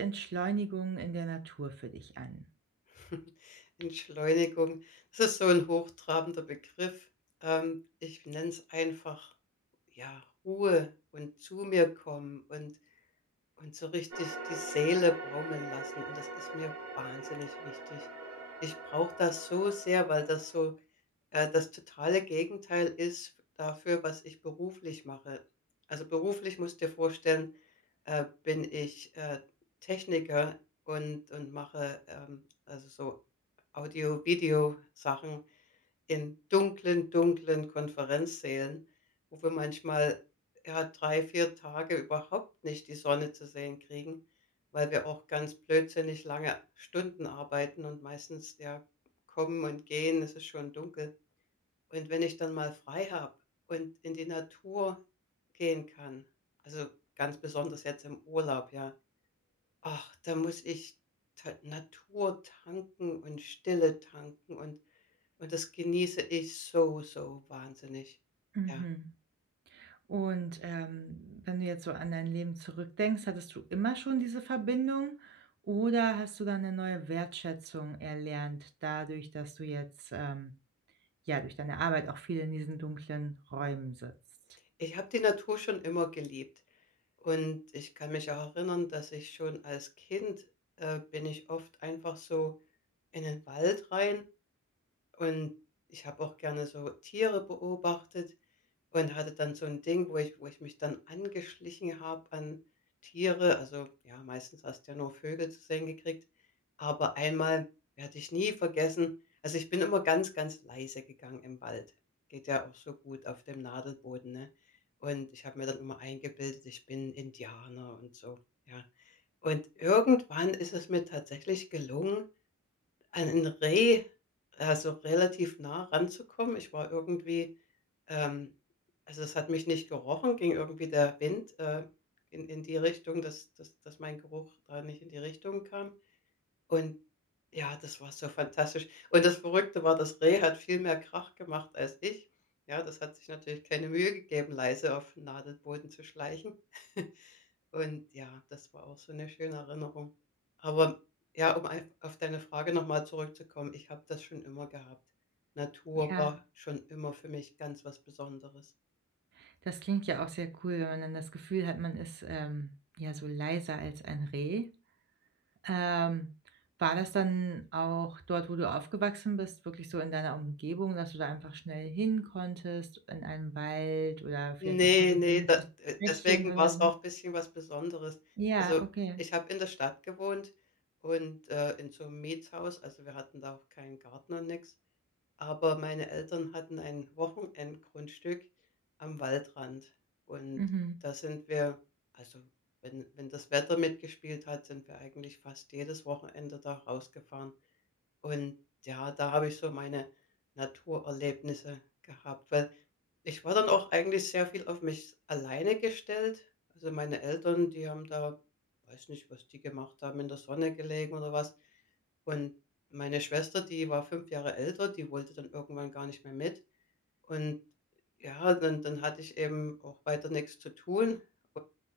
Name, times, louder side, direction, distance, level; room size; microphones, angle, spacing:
voice 1, 0.0-2.4 68.5-69.1 69.7-80.5 81.3-84.1 156.0-156.4 159.7-162.7 163.0-164.7 165.6-166.3 166.8-175.5 176.0-176.9 178.4-179.2 190.5-191.0, right 5 dB, 50° right, 0.4 m, -35 dB
voice 2, 3.4-6.9 7.4-7.8 8.0-9.3 10.0-12.7 13.6-16.7 17.0-18.1 18.6-20.7 21.3-23.3 23.6-25.4 25.9-27.5 28.1-29.4 29.9-30.5 30.9-32.4 32.7-33.1 33.7-35.4 36.1-38.8 39.4-40.1 40.6-44.2 44.7-48.8 49.4-51.1 51.9-53.3 53.7-55.0 55.6-56.2 56.6-56.9 57.2-58.9 59.8-60.9 61.4-64.7 65.4-68.0 68.7-68.8 84.8-86.4 87.2-90.3 90.8-92.5 93.1-94.2 95.2-95.5 95.9-98.2 98.9-102.6 103.1-106.1 106.8-107.6 108.0-109.1 109.4-111.8 112.4-114.5 115.0-118.4 118.7-118.8 119.4-122.2 123.1-124.0 124.6-127.5 128.1-128.5 129.1-131.8 132.3-133.7 134.0-134.4 134.7-135.9 136.7-136.9 137.5-142.2 142.7-143.0 143.3-146.4 146.7-146.9 147.7-148.4 148.7-150.1 150.6-150.9 151.3-153.3 153.6-153.8 154.1-154.9 155.6-156.3 156.7-158.4 174.6-178.1 178.6-178.8 179.2-180.5 181.0-184.6 185.4-188.4 189.0-189.8 190.3-190.6 191.0-191.8 192.9-197.1 197.3-197.5 198.2-198.5 198.8-200.0 200.6-201.8 202.1-202.6 203.2-206.3 206.8-208.3 208.9-209.2 209.6-211.5 212.3-212.5 212.9-216.5 217.3-217.5 218.2-220.5 220.9-221.2, left 4 dB, 35° left, 0.4 m, -33 dB
sound 1, 14.1-20.6, right 3 dB, 80° right, 0.9 m, -42 dB
2.9 x 2.1 x 3.8 m
head